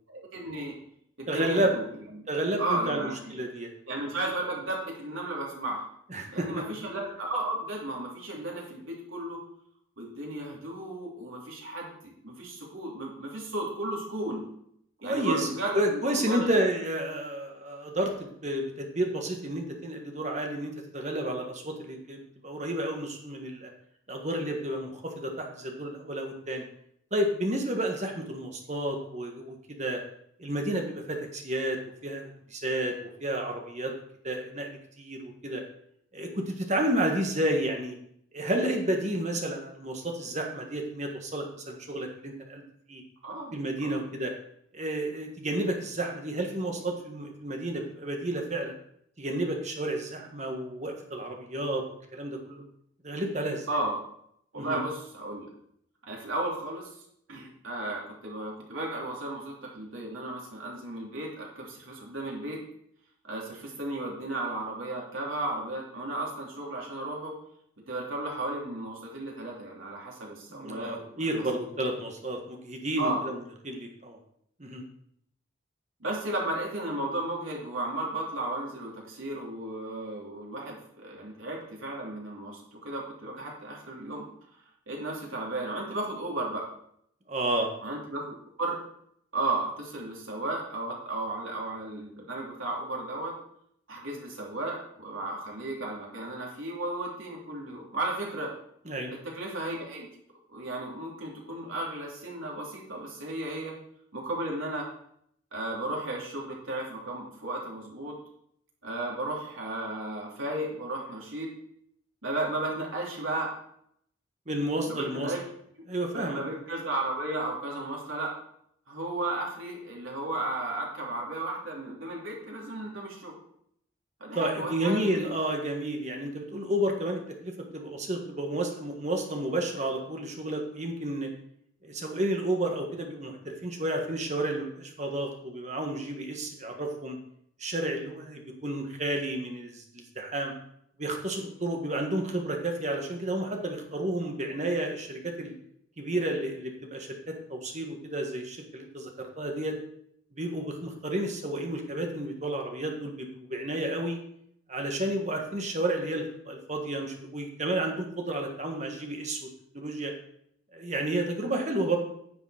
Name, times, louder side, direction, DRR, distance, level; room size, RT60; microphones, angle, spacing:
voice 1, 0.1-0.7 1.2-1.8 2.1-2.3 2.6-3.3 3.9-5.8 6.3-9.4 10.0-14.5 15.0-16.6 43.2-43.5 43.8-44.0 53.7-54.0 54.5-55.5 56.0-56.9 57.3-62.6 63.2-67.3 67.9-71.3 73.0-73.2 76.0-84.3 84.9-86.6 87.8-88.2 88.6-88.8 89.3-93.3 93.9-98.5 99.1-100.1 100.5-103.7 104.1-104.9 105.5-108.1 108.8-111.5 112.2-113.5 114.9-115.4 116.1-118.3 118.9-123.3 124.2-125.2, right 2 dB, 85° right, -2 dB, 3.2 m, -34 dB
voice 2, 1.3-1.7 2.3-3.7 6.1-6.6 15.0-15.5 15.7-23.7 24.1-26.6 27.1-30.0 30.4-33.9 34.2-35.6 36.1-37.9 38.3-42.6 42.9-43.0 43.5-44.3 44.7-48.7 49.2-51.8 52.1-52.6 53.0-53.7 54.6-54.8 70.5-73.4 73.6-74.2 74.6-74.8 87.3-87.7 98.8-99.1 114.5-115.3 115.9-116.4 124.3-131.3 131.8-137.2 137.6-140.5 141.0-145.5 146.0-149.8 150.3-154.2 154.7-159.5 159.7-160.1 160.7-162.0, right 1 dB, 35° right, 3 dB, 1.5 m, -31 dB
9.8 x 7.0 x 5.0 m, 0.70 s
head